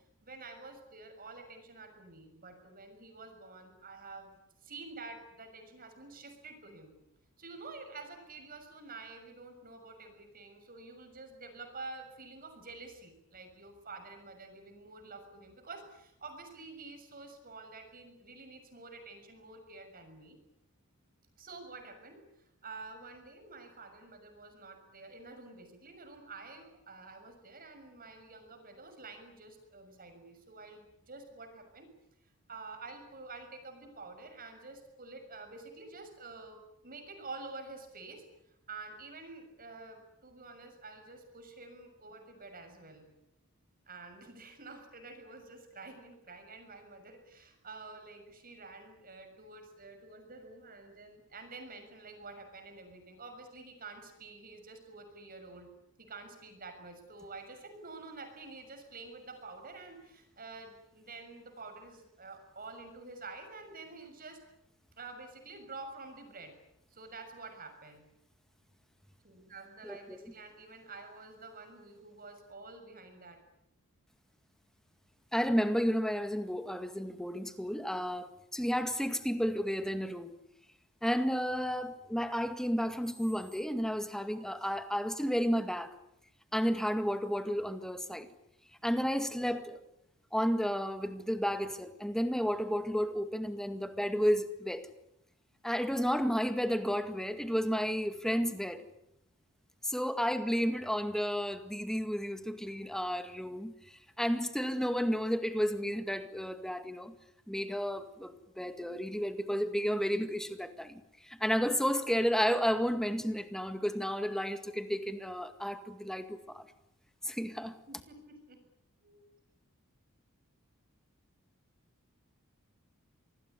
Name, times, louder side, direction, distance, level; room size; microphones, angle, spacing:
voice 1, 0.2-6.9 7.4-20.4 21.4-31.9 32.5-43.1 43.9-55.7 56.0-64.4 65.0-66.6 66.9-68.1 69.2-73.4 117.9-118.6 119.0-119.2, right 3 dB, 40° right, 6.6 m, -49 dB
voice 2, 69.8-70.2 75.3-80.3 81.0-85.9 86.5-88.3 88.8-89.8 90.3-94.9 95.6-98.9 99.8-107.1 107.5-116.6 117.2-117.8, equal, ahead, 2.0 m, -32 dB
27.5 x 20.5 x 9.9 m
head